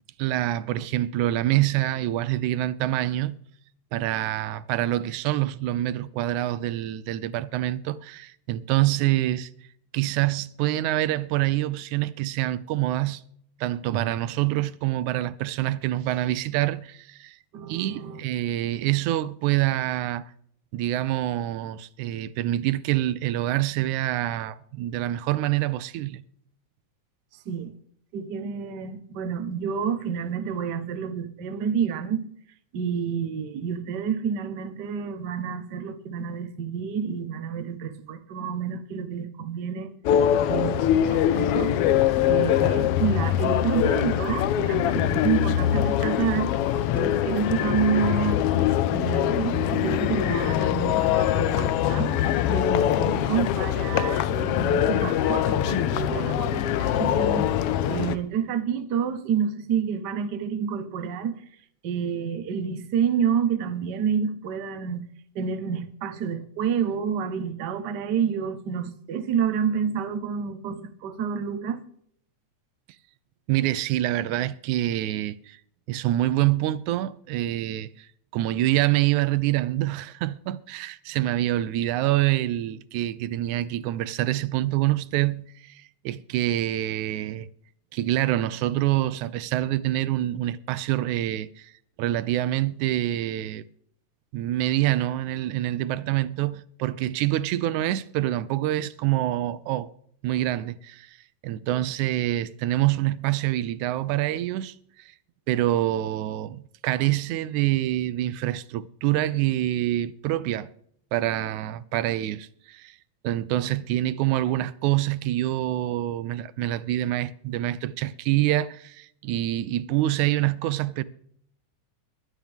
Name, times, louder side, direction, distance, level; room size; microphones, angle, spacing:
voice 1, 0.2-3.4 3.9-9.5 9.9-13.2 13.6-17.4 17.7-20.2 20.7-26.2 73.5-75.6 75.9-78.1 78.3-87.5 87.9-91.7 92.0-93.6 94.3-99.9 100.2-101.2 101.4-105.1 105.5-110.7 111.1-113.0 113.2-121.0, right 14 dB, 90° right, 2.1 m, -26 dB
voice 2, 17.5-18.2 21.0-21.1 27.5-27.7 28.1-32.3 32.7-39.9 40.5-41.8 42.3-46.5 46.9-48.6 48.9-52.1 52.5-57.5 57.9-61.3 61.8-65.0 65.3-71.8, right 7 dB, 60° right, 1.1 m, -29 dB
sound 1, 40.0-58.2, left 11 dB, 80° left, 1.3 m, -23 dB
22.5 x 8.9 x 3.5 m
omnidirectional pair, 3.3 m